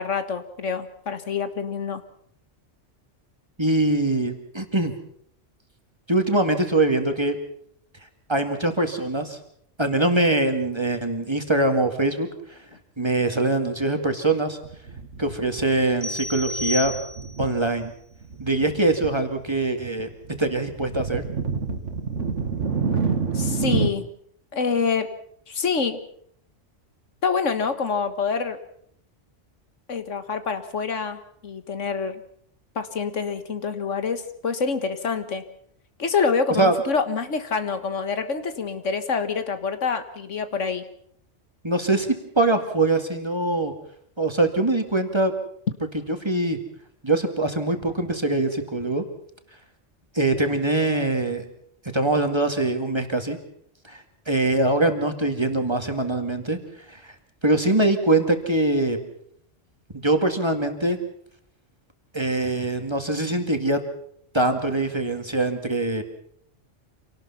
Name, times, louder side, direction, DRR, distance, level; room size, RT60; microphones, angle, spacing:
voice 1, 0.0-2.0 23.3-24.1 24.5-25.1 25.5-26.0 27.2-28.6 29.9-32.2 32.7-35.4 36.0-40.8, left 5 dB, 80° left, 9 dB, 1.9 m, -26 dB
voice 2, 3.6-4.9 6.1-7.4 8.3-9.4 9.8-12.6 13.0-14.6 15.2-16.9 17.4-17.9 18.4-20.1 20.4-21.2 36.5-36.7 41.6-43.7 44.2-45.3 46.1-46.6 47.0-49.0 50.1-51.4 51.9-53.4 53.9-56.6 56.9-57.0 57.4-59.0 59.9-61.0 62.1-63.8 64.3-66.0, right 2 dB, 20° right, 6 dB, 2.2 m, -23 dB
sound 1, 14.6-15.9 16.2-17.9 18.2-19.1 19.4-23.9, right 5 dB, 75° right, 2.0 m, -28 dB
sound 2, 16.0-17.5, left 1 dB, 10° left, 1.3 m, -31 dB
26.5 x 18.5 x 5.7 m, 0.67 s
omnidirectional pair, 1.3 m